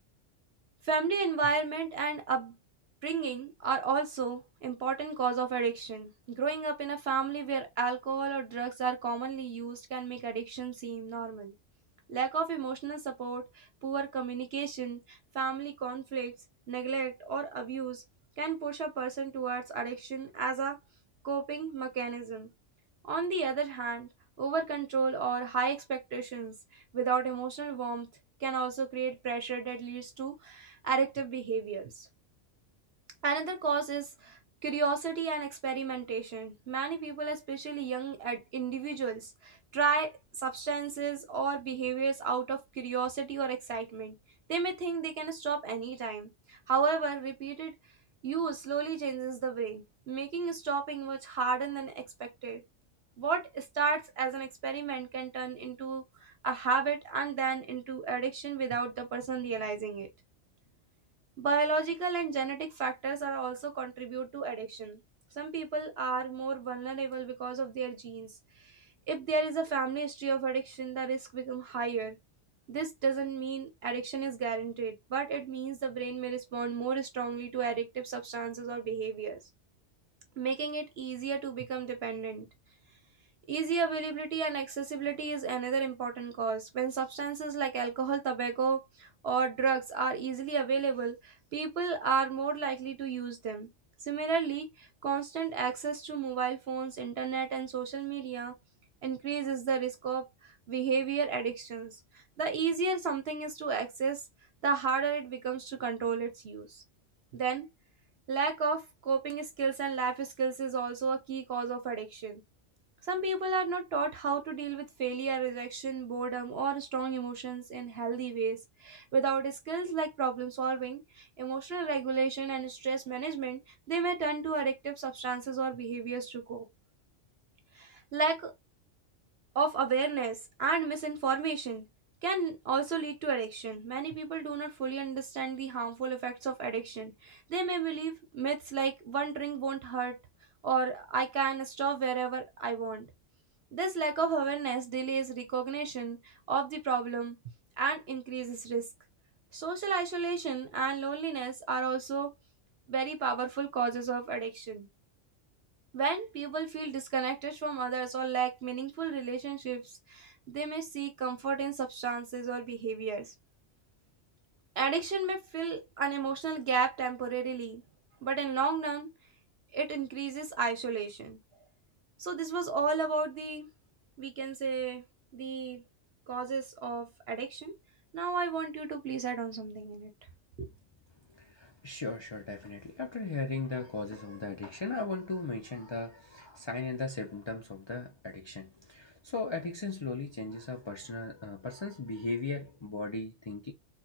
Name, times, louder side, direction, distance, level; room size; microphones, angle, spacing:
voice 1, 0.8-2.5 3.0-11.5 12.1-16.4 16.7-18.0 18.4-20.8 21.2-22.5 23.0-24.1 24.4-28.1 28.4-32.1 33.2-40.1 40.4-44.1 44.5-47.7 48.2-52.6 53.2-60.1 61.4-65.0 65.4-68.3 68.6-68.8 69.1-72.2 72.7-79.4 80.4-82.5 83.5-93.7 94.0-98.5 99.0-100.3 100.7-102.0 102.4-104.2 104.6-106.8 107.3-107.7 108.3-112.4 113.0-126.6 127.7-128.5 129.5-131.8 132.2-140.2 140.6-143.1 143.7-147.3 147.8-148.9 149.5-152.3 152.9-154.9 155.9-163.3 164.8-167.8 168.2-169.1 169.7-171.4 172.2-173.7 174.2-175.0 175.3-175.8 176.3-177.7 178.1-180.1 180.6-180.7, right 5 dB, 60° right, 0.9 m, -32 dB
voice 2, 181.3-193.7, left 3 dB, 40° left, 0.3 m, -37 dB
4.5 x 2.3 x 2.8 m
omnidirectional pair, 1.3 m